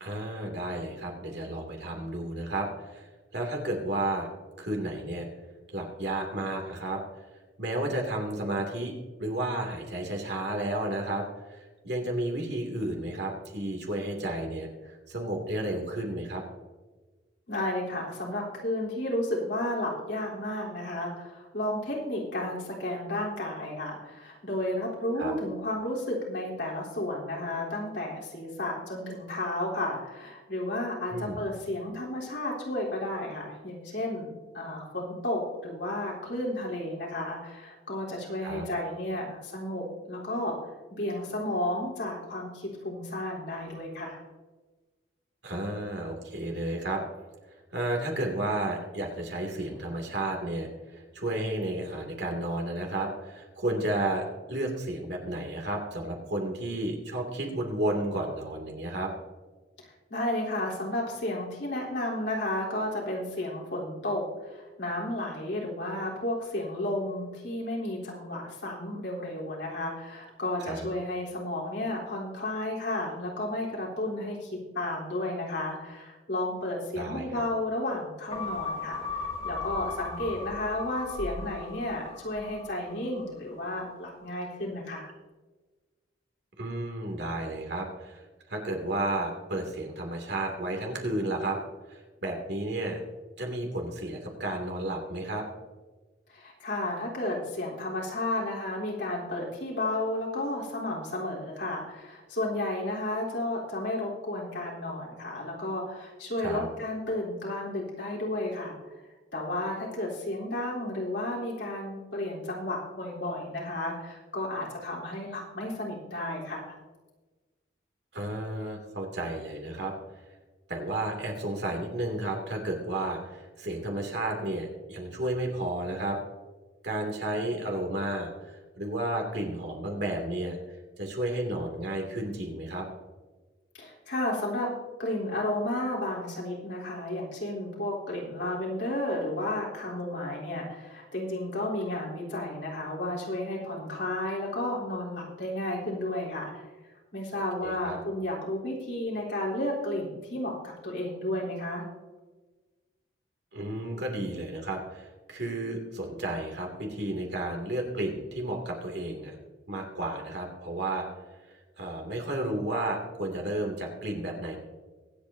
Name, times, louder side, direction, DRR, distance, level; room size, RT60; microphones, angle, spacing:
voice 1, 0.0-3.0 3.3-4.3 4.6-5.3 5.7-7.0 7.6-8.9 9.2-16.4 25.2-25.3 31.1-31.4 38.4-38.7 45.4-47.0 47.7-59.1 70.6-70.9 76.9-77.4 86.6-88.2 88.5-91.6 91.9-93.0 93.4-95.4 106.4-106.7 118.1-119.9 120.7-126.2 126.8-130.6 131.0-132.8 147.6-148.0 153.5-159.4 159.7-161.1 161.5-164.6, right 1 dB, 65° right, 1 dB, 2.6 m, -32 dB
voice 2, 17.5-40.6 40.9-44.2 60.1-85.1 96.3-108.8 109.3-116.8 133.8-134.7 135.0-146.6 147.1-151.9, left 1 dB, 75° left, -4 dB, 3.7 m, -32 dB
sound 1, 78.3-83.0 83.4-83.5, left 4 dB, 35° left, 2.3 m, -37 dB
23.5 x 8.6 x 2.8 m, 1.3 s
head